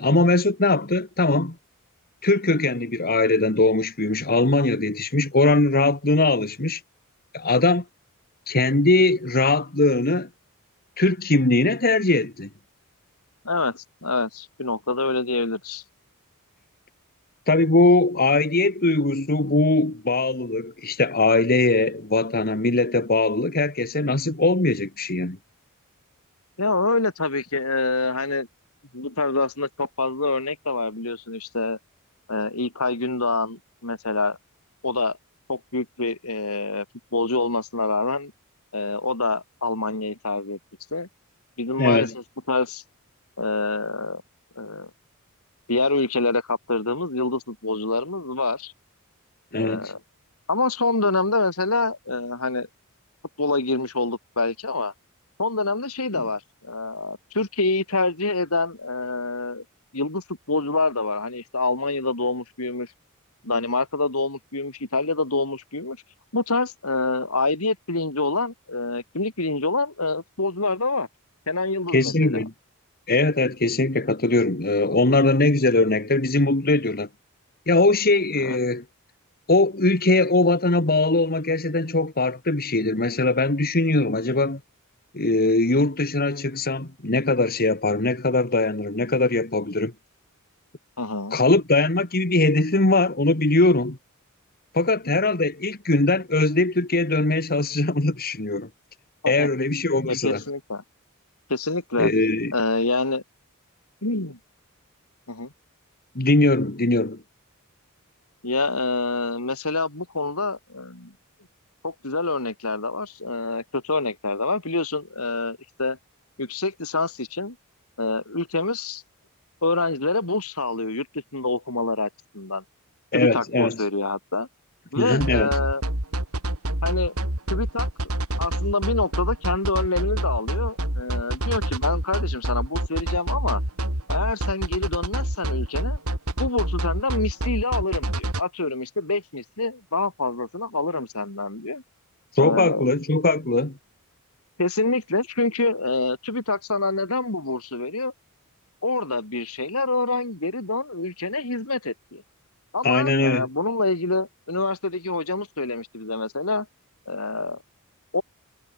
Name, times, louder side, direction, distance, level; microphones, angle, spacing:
voice 1, 0.0-1.6 2.2-6.8 7.3-7.8 8.5-10.3 11.0-12.5 17.5-25.4 41.8-42.1 49.5-49.9 71.9-72.5 73.1-77.1 77.7-78.8 79.5-84.6 85.1-89.9 91.3-94.0 94.7-98.7 99.3-100.4 102.0-102.5 106.2-107.2 123.1-123.7 125.0-125.5 142.3-143.7 152.8-153.5, left 2 dB, 45° left, 2.4 m, -21 dB
voice 2, 13.4-15.8 26.6-28.5 28.9-31.8 32.3-34.4 34.8-35.2 35.5-36.8 37.1-38.3 38.7-40.6 40.9-41.1 41.6-42.8 43.4-44.2 44.6-44.9 45.7-48.7 49.6-50.0 50.5-52.7 53.4-54.9 55.4-59.6 59.9-62.9 63.4-66.0 66.3-71.1 71.5-72.4 78.4-78.6 91.0-91.3 99.2-99.5 100.1-100.8 101.5-102.1 102.5-103.2 104.0-104.4 105.3-105.5 108.4-111.1 111.8-116.0 116.4-117.6 118.0-119.0 119.6-121.1 121.3-122.1 122.3-122.6 123.1-124.5 124.9-125.8 126.8-127.1 127.5-127.9 128.4-133.6 134.1-136.0 136.4-141.8 142.4-142.9 144.6-148.1 148.8-152.2 152.7-156.7 157.1-157.6 158.1-158.2, left 3 dB, 80° left, 4.5 m, -26 dB
sound 1, 125.2-138.4, right 1 dB, 80° right, 5.3 m, -26 dB
head